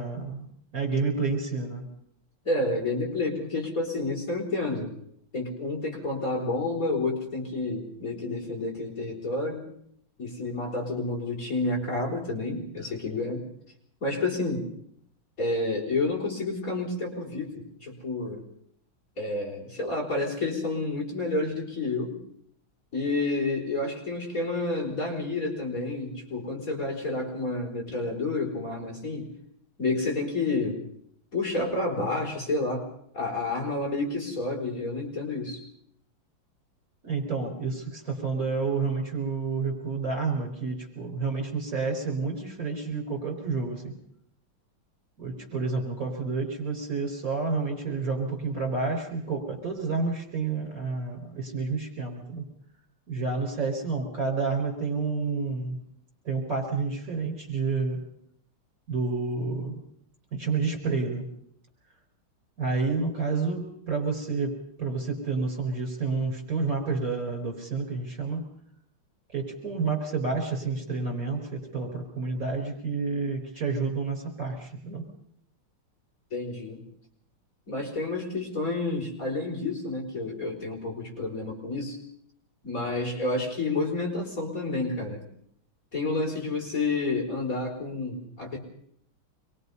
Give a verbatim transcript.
É gameplay em si, né? É, é gameplay, porque, tipo assim, isso eu entendo. Tem que, um tem que plantar a bomba, o outro tem que meio que defender aquele território. E se matar todo mundo do time, acaba também. Eu sei que ganha. Mas, tipo assim, é, eu não consigo ficar muito tempo vivo. Tipo, é, sei lá, parece que eles são muito melhores do que eu. E eu acho que tem um esquema da mira também. Tipo, quando você vai atirar com uma metralhadora, com uma arma assim, meio que você tem que puxar para baixo, sei lá. A, a arma ela meio que sobe, eu não entendo isso. É, Então, isso que você está falando é o, realmente o recuo da arma, que, tipo, realmente no C S é muito diferente de qualquer outro jogo, assim. Ou, tipo, por exemplo, no Call of Duty você só realmente joga um pouquinho para baixo e qual- todas as armas têm ah, esse mesmo esquema, entendeu? Já no C S não, cada arma tem um, tem um pattern diferente de, do, a gente chama de spray, né? Aí, no caso, para você, para você ter noção disso, tem uns, tem uns mapas da, da oficina que a gente chama, que é tipo uns mapas que você baixa, assim, de treinamento, feito pela própria comunidade, que, que te ajudam nessa parte, entendeu? Entendi. Mas tem umas questões além disso, né? Que eu, eu tenho um pouco de problema com isso. Mas eu acho que movimentação também, cara. Tem o lance de você andar com a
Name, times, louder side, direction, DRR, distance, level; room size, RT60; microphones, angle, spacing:
voice 1, 0.0-1.9 37.0-44.0 45.2-52.5 53.1-55.8 56.2-58.1 58.9-59.8 60.3-61.3 62.6-68.4 69.3-75.1, right 4 dB, 40° right, 2 dB, 5.4 m, -29 dB
voice 2, 2.4-4.9 5.3-9.6 10.2-13.4 14.0-14.7 15.4-18.4 19.2-22.2 22.9-29.3 29.8-30.8 31.3-32.9 33.1-35.7 76.3-76.8 77.7-82.0 82.6-85.2 85.9-88.6, left 2 dB, 40° left, -1 dB, 5.1 m, -30 dB
26.5 x 23.0 x 5.6 m, 0.70 s
omnidirectional pair, 2.3 m